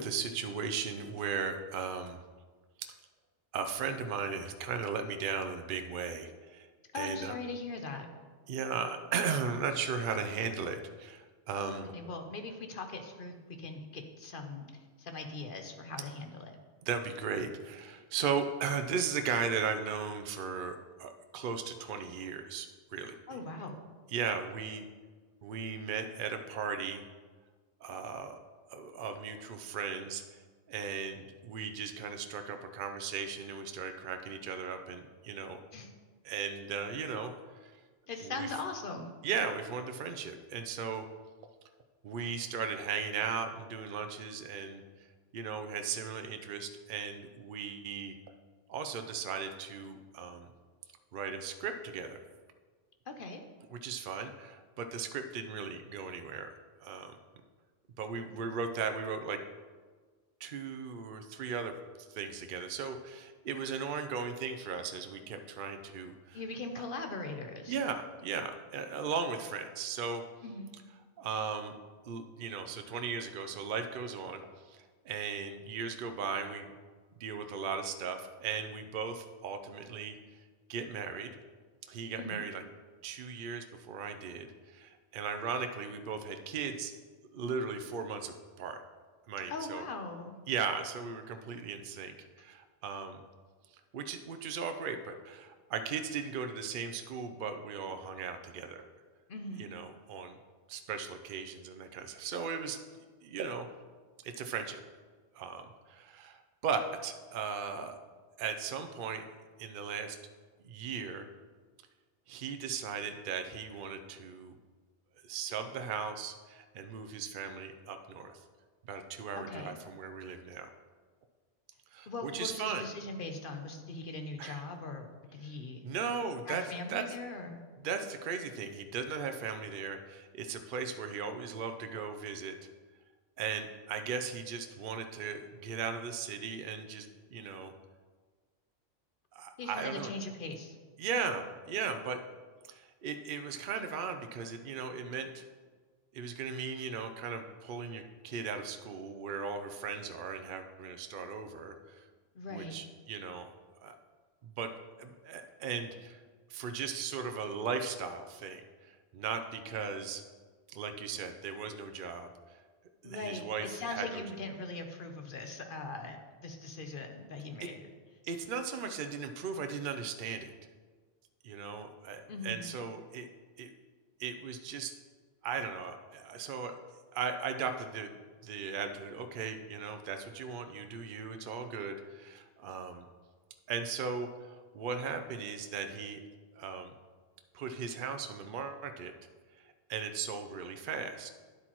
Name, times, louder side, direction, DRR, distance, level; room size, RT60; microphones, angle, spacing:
voice 1, 0.0-2.2 2.8-2.9 3.5-6.7 6.9-7.3 8.5-11.9 16.8-23.2 24.1-24.9 25.4-27.0 27.8-28.4 28.7-30.4 30.7-35.6 36.2-37.3 37.6-37.7 38.2-38.5 39.2-41.0 42.0-44.8 45.3-48.1 48.7-50.5 51.1-52.3 53.7-56.5 56.8-57.2 58.0-59.4 60.4-66.4 66.8-66.9 67.7-70.2 71.2-71.7 72.1-74.4 74.7-76.7 77.2-80.4 80.7-81.4 81.9-82.6 83.0-86.9 87.3-88.8 89.3-89.9 90.5-93.2 93.9-98.8 99.6-100.4 100.7-102.8 103.2-103.7 104.2-104.8 105.3-108.0 108.4-109.3 109.6-110.2 110.6-111.3 112.3-114.5 115.2-118.4 118.9-120.7 121.9-122.9 124.4-124.6 125.8-126.6 126.9-127.0 127.8-132.6 133.4-137.7 139.3-140.1 141.0-142.2 142.7-145.4 146.1-152.0 152.5-153.5 153.8-153.9 154.4-154.7 155.0-156.2 156.5-160.2 160.7-162.6 163.0-164.2 168.2-170.5 171.4-173.3 173.6-173.7 174.2-174.9 175.4-176.7 177.1-178.1 178.4-183.0 183.7-186.2 186.6-186.9 187.5-189.1 189.6-191.3, right 6 dB, 55° right, 8 dB, 0.6 m, -37 dB
voice 2, 6.9-8.1 11.7-16.6 23.3-23.8 35.7-35.9 38.1-39.1 53.1-53.4 66.3-67.8 70.4-70.7 82.2-82.4 89.5-90.4 99.3-99.7 119.4-119.8 122.1-125.8 126.5-127.6 139.6-140.8 152.3-152.7 163.0-167.9 172.3-172.7, left 3 dB, 50° left, 6 dB, 0.9 m, -40 dB
10.0 x 8.0 x 3.0 m, 1.5 s
omnidirectional pair, 1.2 m